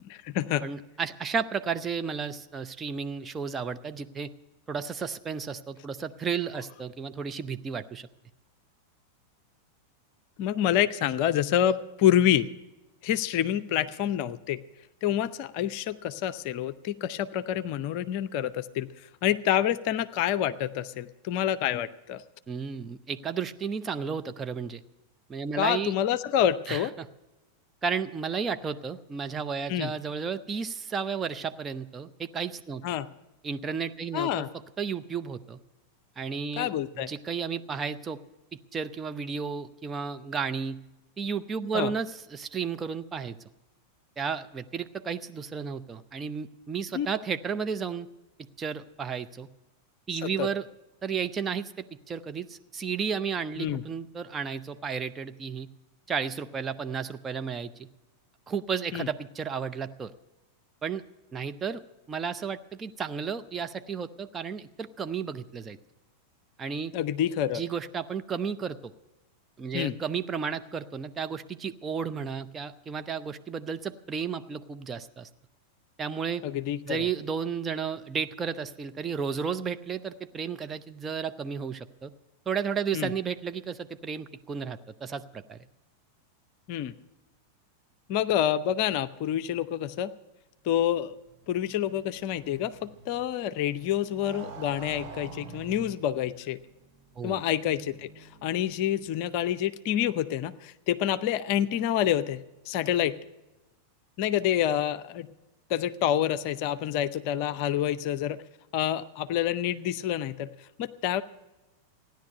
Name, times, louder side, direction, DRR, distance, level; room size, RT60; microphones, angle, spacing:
voice 1, 0.0-0.6 10.4-12.5 13.0-14.6 15.0-18.9 19.2-22.2 25.6-26.9 29.7-29.9 32.8-33.1 34.1-34.5 36.6-37.1 41.7-41.9 46.9-47.1 50.2-50.5 53.6-53.8 58.9-59.1 66.9-67.6 69.7-69.9 76.4-77.1 82.9-83.1 86.7-86.9 88.1-90.1 90.6-91.2 91.5-96.6 97.2-103.1 104.2-105.3 105.7-108.4 108.7-110.5 110.8-111.2, left 11 dB, 45° left, 13 dB, 0.6 m, -27 dB
voice 2, 0.6-4.3 4.7-8.1 22.5-24.8 25.3-25.9 26.7-27.1 27.8-32.8 33.4-34.5 34.8-35.6 36.2-36.7 37.0-38.2 38.7-40.8 41.2-43.4 44.2-48.1 48.6-49.5 50.1-50.7 51.0-55.7 56.1-57.9 58.5-60.1 60.8-61.0 61.3-61.8 62.1-65.8 66.6-66.9 67.5-68.9 69.6-75.3 76.0-76.4 76.8-82.1 82.5-85.6 97.2-97.4, right 6 dB, 20° right, 8 dB, 0.6 m, -33 dB
Motorcycle, 91.0-99.1, right 5 dB, 40° right, 1.6 m, -48 dB
15.5 x 10.5 x 6.5 m, 1.0 s
figure-of-eight pair, 90°, 0 cm